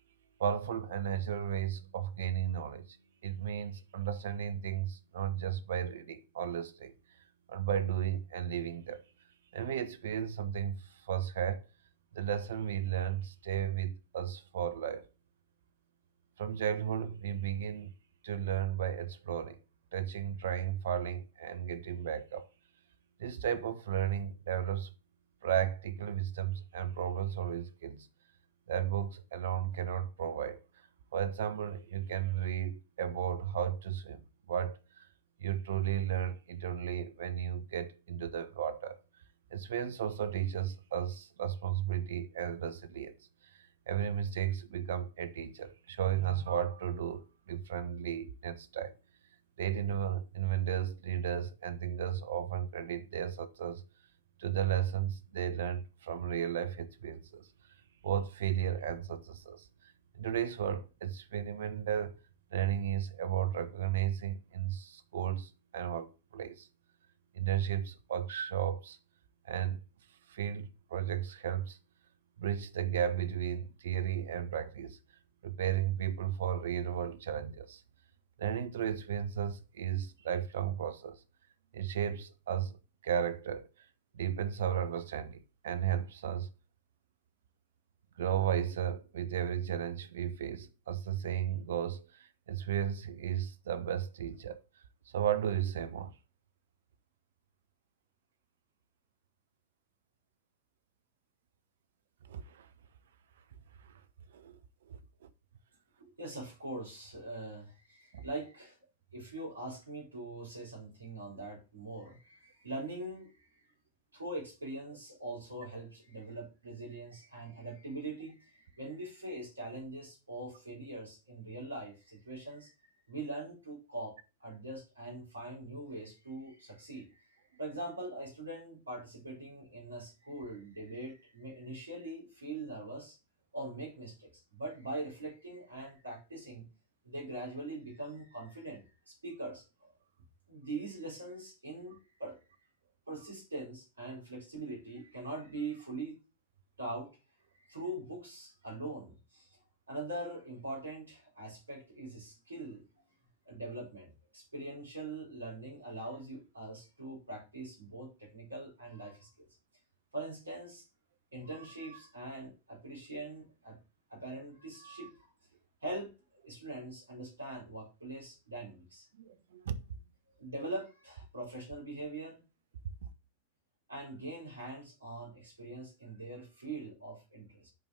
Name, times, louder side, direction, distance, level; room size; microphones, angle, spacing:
voice 1, 0.4-3.0 3.2-6.9 7.5-9.0 9.5-11.6 12.1-15.1 16.4-17.9 18.2-19.6 19.9-22.5 23.2-24.9 25.4-28.1 28.7-30.6 31.1-35.1 35.4-39.0 39.5-43.1 43.5-49.0 49.6-53.8 54.4-57.5 58.0-62.2 62.5-66.7 67.3-69.0 69.4-69.8 70.3-71.8 72.4-75.0 75.4-77.8 78.4-81.2 81.7-83.7 84.1-86.5 88.2-94.6 95.1-96.1 102.3-102.7 103.8-103.9 104.3-104.6 104.9-105.0 108.1-108.2 169.2-169.8, right 10 dB, 60° right, 0.8 m, -34 dB
voice 2, 106.0-108.8 109.1-113.6 114.1-127.3 127.6-133.2 133.5-136.7 137.0-139.9 140.5-142.4 143.1-146.2 146.8-147.1 147.5-149.6 149.9-152.9 153.4-159.3 160.1-160.9 161.3-163.8 164.1-165.3 165.8-166.1 166.4-169.1 170.3-172.4 173.9-177.7, right 2 dB, 80° right, 4.3 m, -42 dB
7.7 x 5.2 x 3.5 m
figure-of-eight pair, 90°, 0 cm